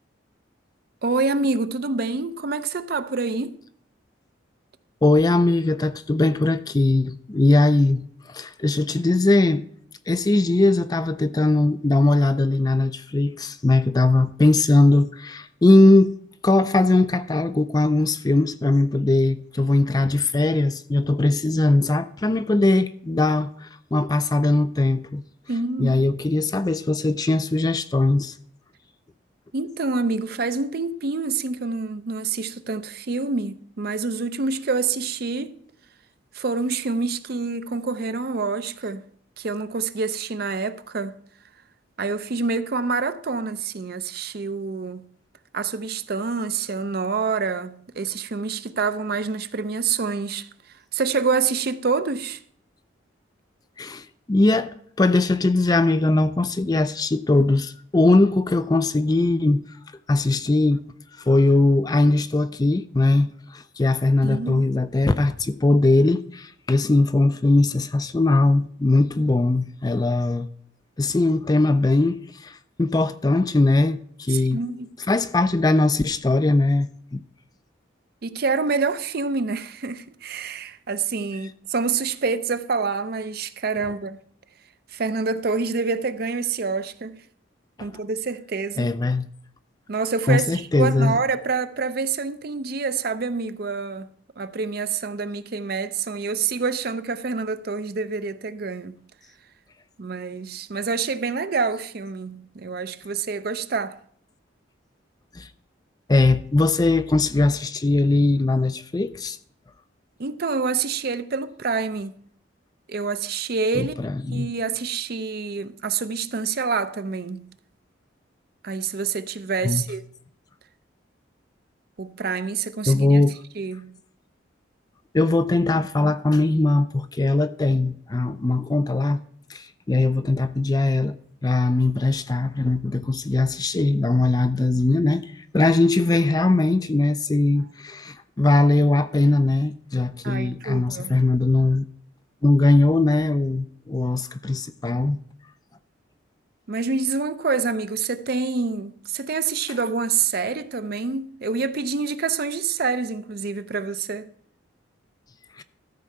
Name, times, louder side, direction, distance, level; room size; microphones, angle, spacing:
voice 1, 1.0-3.6 25.5-26.0 29.5-35.6 36.3-39.1 39.4-41.2 42.0-45.0 45.5-50.5 50.9-52.4 64.2-64.7 74.3-75.0 78.2-84.2 84.9-87.2 87.8-88.9 89.9-94.1 94.4-99.0 100.0-104.0 110.2-112.1 112.9-114.0 114.3-117.5 118.6-120.0 122.0-123.2 123.6-124.0 140.2-141.2 146.7-154.3, right 4 dB, 50° right, 0.5 m, -27 dB
voice 2, 5.0-9.7 10.1-16.1 16.4-25.2 25.8-28.3 53.8-59.6 60.1-60.8 61.2-70.5 71.0-74.6 75.1-77.2 88.8-89.3 90.3-91.2 105.4-105.5 106.1-109.4 113.7-114.5 119.6-119.8 122.9-123.4 125.1-129.2 129.5-131.2 131.4-141.8 142.4-145.2 155.6-155.7, left 2 dB, 20° left, 0.3 m, -20 dB
13.5 x 4.7 x 6.5 m
head